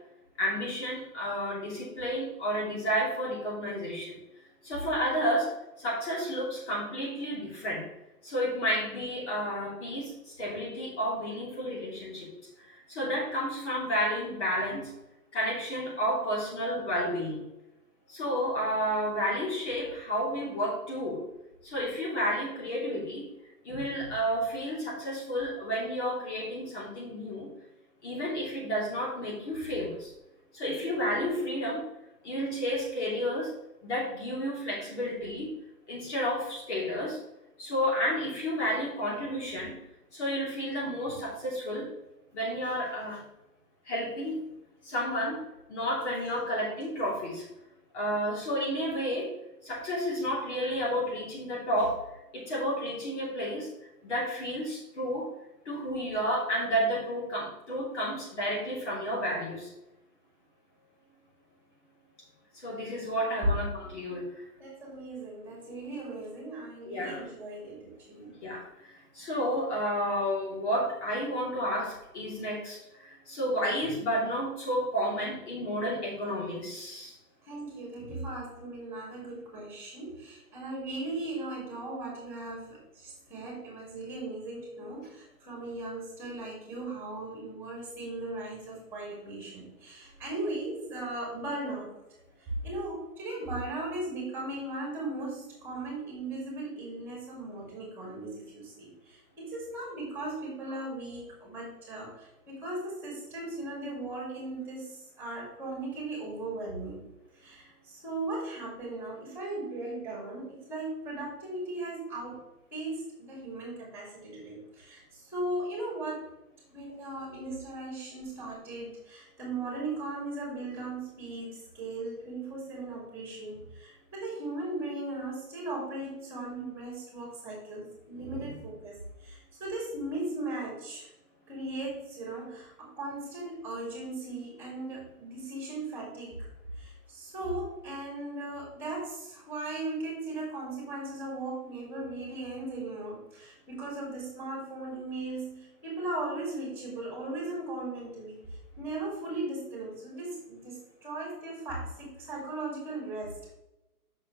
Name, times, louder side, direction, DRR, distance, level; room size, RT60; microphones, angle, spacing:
voice 1, 0.4-4.1 4.6-5.5 5.8-7.9 8.2-12.3 12.6-14.9 15.3-17.4 18.1-21.2 21.6-23.2 23.6-27.5 28.0-30.1 30.5-31.8 32.2-33.5 33.8-35.5 35.9-37.2 37.6-39.7 40.1-41.9 42.3-43.2 43.8-44.4 44.8-45.4 45.7-47.4 47.9-49.3 49.6-52.0 52.3-53.7 54.0-55.3 55.6-59.7 62.5-64.4 66.8-67.2 68.4-77.1, equal, 45° left, -5 dB, 2.9 m, -31 dB
voice 2, 64.6-68.3 77.4-91.9 92.4-107.0 107.3-112.4 112.7-116.4 116.7-128.9 129.2-131.1 131.5-136.5 136.8-148.4 148.8-153.4, right 2 dB, 5° right, -3 dB, 2.6 m, -38 dB
8.3 x 6.4 x 3.0 m, 0.89 s
hypercardioid pair, 155°, 46 cm